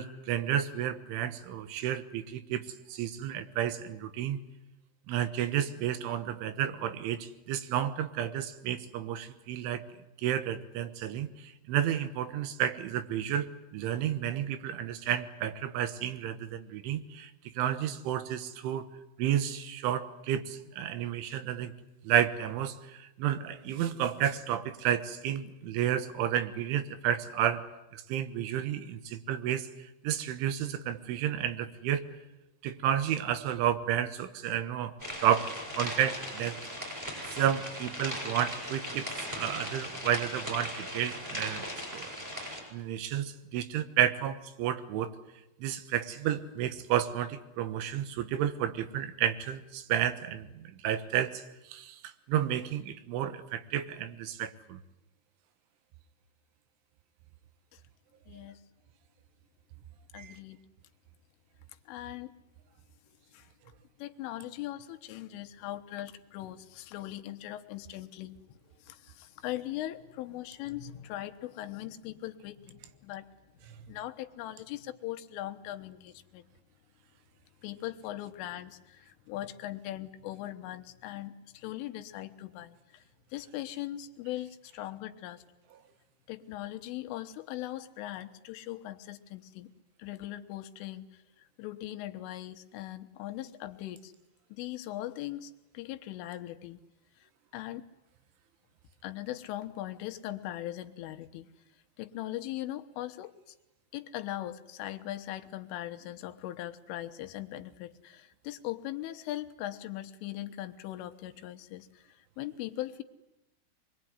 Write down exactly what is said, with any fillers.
calendars where brands uh, share weekly tips, seasonal advice, and routine uh, changes based on the weather or age. This long-term guidance makes promotion feel like care rather than selling. Another important aspect is the visual learning. Many people understand better by seeing rather than reading. Technology supports this through reels, short clips, uh, animations, and then live demos. You know, even complex topics like skin layers or the ingredients effects are explained visually in simple ways. This reduces the confusion and the fear. Technology also allows brands to uh, you know, adopt content length. Some people want quick tips, uh, other, while others want detailed uh, explanations. Digital platforms support both. This flexible makes cosmetic promotion suitable for different attention spans and lifestyles, you know, making it more effective and respectful. Yes, agreed. And technology also changes how trust grows slowly instead of instantly. Earlier, promotions tried to convince people quickly, but now technology supports long term engagement. People follow brands, watch content over months, and slowly decide to buy. This patience builds stronger trust. Technology also allows brands to show consistency, regular posting, routine advice, and honest updates. These all things create reliability. And another strong point is comparison clarity. Technology, you know, also it allows side by side comparisons of products, prices, and benefits. This openness helps customers feel in control of their choices. When people feel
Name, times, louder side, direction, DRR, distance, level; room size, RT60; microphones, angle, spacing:
voice 1, 0.0-2.6 2.9-4.4 5.1-9.9 10.2-13.5 13.7-18.9 19.2-21.7 22.1-27.6 27.9-29.7 30.0-32.0 32.6-34.9 35.2-35.5 35.8-36.6 37.3-41.7 41.9-42.1 42.7-45.2 45.6-51.4 51.7-52.0 52.3-54.8 60.2-60.4, right 10 dB, 80° right, 11 dB, 3.7 m, -31 dB
sound 1, 35.0-42.6, equal, 10° right, 7.6 m, -38 dB
voice 2, 58.3-58.6 60.1-60.6 61.9-62.3 63.3-63.5 64.0-68.4 68.8-73.3 73.9-76.5 77.6-83.0 83.3-85.4 86.3-89.7 90.0-91.1 91.6-94.1 94.5-96.8 97.5-97.8 99.0-101.5 102.0-103.3 103.9-112.0 112.4-113.0, left 14 dB, 85° left, 8 dB, 3.7 m, -40 dB
25.0 x 22.0 x 9.7 m, 0.89 s
omnidirectional pair, 5.6 m